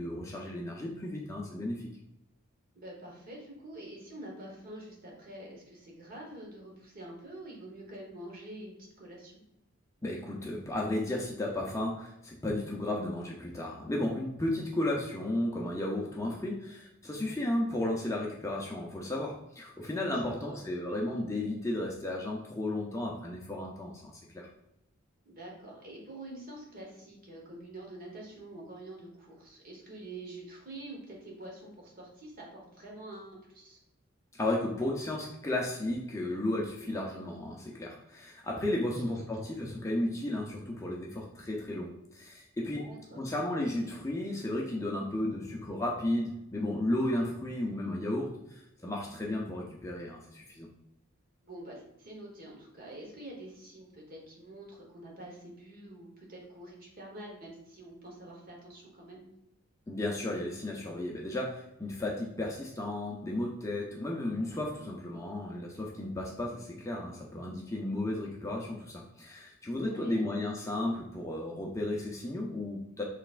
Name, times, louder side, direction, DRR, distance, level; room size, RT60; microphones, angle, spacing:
voice 1, 0.0-1.9 10.0-24.5 34.3-42.9 43.2-50.7 59.9-73.0, left 1 dB, 15° left, -2 dB, 0.5 m, -34 dB
voice 2, 2.7-9.4 20.1-20.6 25.2-33.8 38.7-38.8 42.6-43.2 51.4-59.3 69.8-70.2, right 1 dB, 45° right, -2 dB, 1.2 m, -46 dB
6.4 x 3.3 x 2.4 m, 0.84 s
head